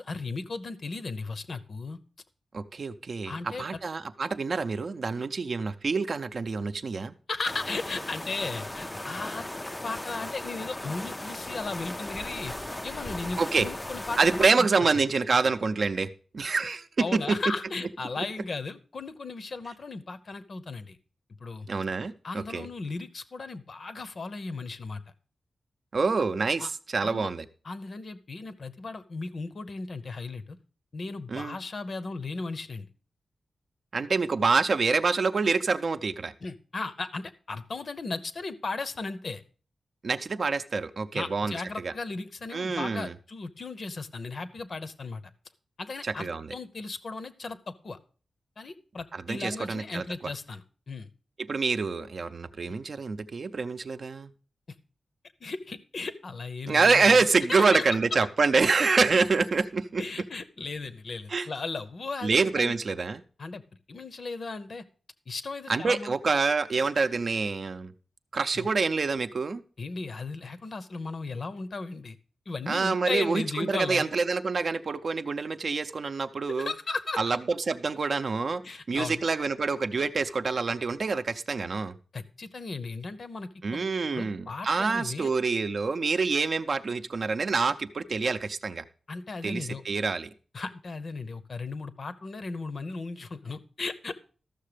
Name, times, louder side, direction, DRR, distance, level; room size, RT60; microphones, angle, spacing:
voice 1, 0.0-2.0 3.3-3.8 5.2-5.3 7.3-9.5 9.8-12.5 12.8-14.7 17.0-21.0 21.4-21.7 22.2-25.0 26.6-26.7 27.0-27.3 27.6-30.6 30.9-32.9 36.4-39.4 41.1-45.2 45.8-48.0 48.6-51.1 52.7-52.8 54.7-54.8 55.4-57.9 60.0-62.7 63.4-63.6 63.9-64.8 65.3-66.2 68.6-68.7 69.8-72.2 72.5-74.1 76.5-77.2 78.6-79.2 82.1-85.4 89.1-89.8 90.5-94.2, left 3 dB, 50° left, 12 dB, 0.7 m, -36 dB
voice 2, 2.5-7.1 13.4-13.7 14.2-17.4 21.7-22.7 25.9-27.5 31.3-31.6 33.9-36.3 40.0-41.9 42.5-43.1 46.0-46.5 49.1-50.0 51.4-54.3 56.7-60.0 61.3-61.5 62.2-63.2 65.7-67.9 68.3-69.6 72.7-76.7 77.2-81.9 83.6-88.8 89.4-90.3, right 4 dB, 50° right, 9 dB, 0.6 m, -26 dB
sound 1, 7.5-14.5, left 1 dB, 15° left, 0.4 m, -37 dB
13.0 x 6.5 x 5.0 m, 0.39 s
wide cardioid pair, 130°, 0 cm